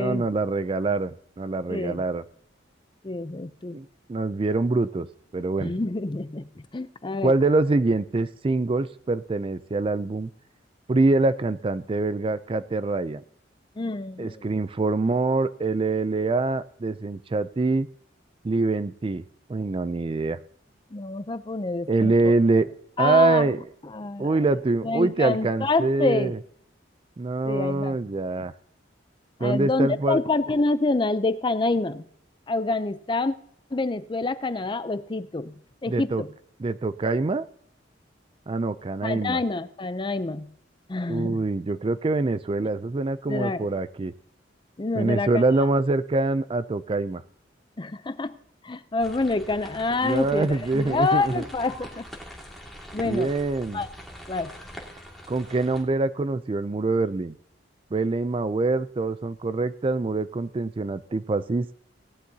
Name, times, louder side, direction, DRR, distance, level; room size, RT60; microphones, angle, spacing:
voice 1, 0.0-2.2 3.7-5.1 5.3-5.7 7.2-10.3 10.9-13.2 14.2-17.9 18.4-19.2 19.5-20.4 21.9-22.7 23.0-23.6 24.2-26.4 27.2-28.5 29.4-30.2 35.9-36.2 36.6-37.5 38.5-39.4 41.1-44.1 45.0-47.2 50.0-51.4 53.0-53.8 55.3-57.3 57.9-61.8, right 3 dB, 30° right, 14 dB, 0.4 m, -24 dB
voice 2, 1.7-2.0 3.0-3.8 5.6-7.3 13.8-14.4 20.9-22.1 23.0-23.5 23.8-24.4 24.8-26.3 27.5-28.0 29.4-32.1 32.5-33.3 33.7-35.5 35.8-36.3 39.0-40.5 40.9-41.5 43.3-43.7 44.8-45.4 47.8-48.3 48.6-52.0 52.9-53.3 53.7-53.9 54.3-54.5, left 3 dB, 25° left, 13 dB, 0.5 m, -27 dB
sound 1, 49.0-55.8, equal, ahead, 2.2 m, -43 dB
18.0 x 11.5 x 2.8 m, 0.65 s
head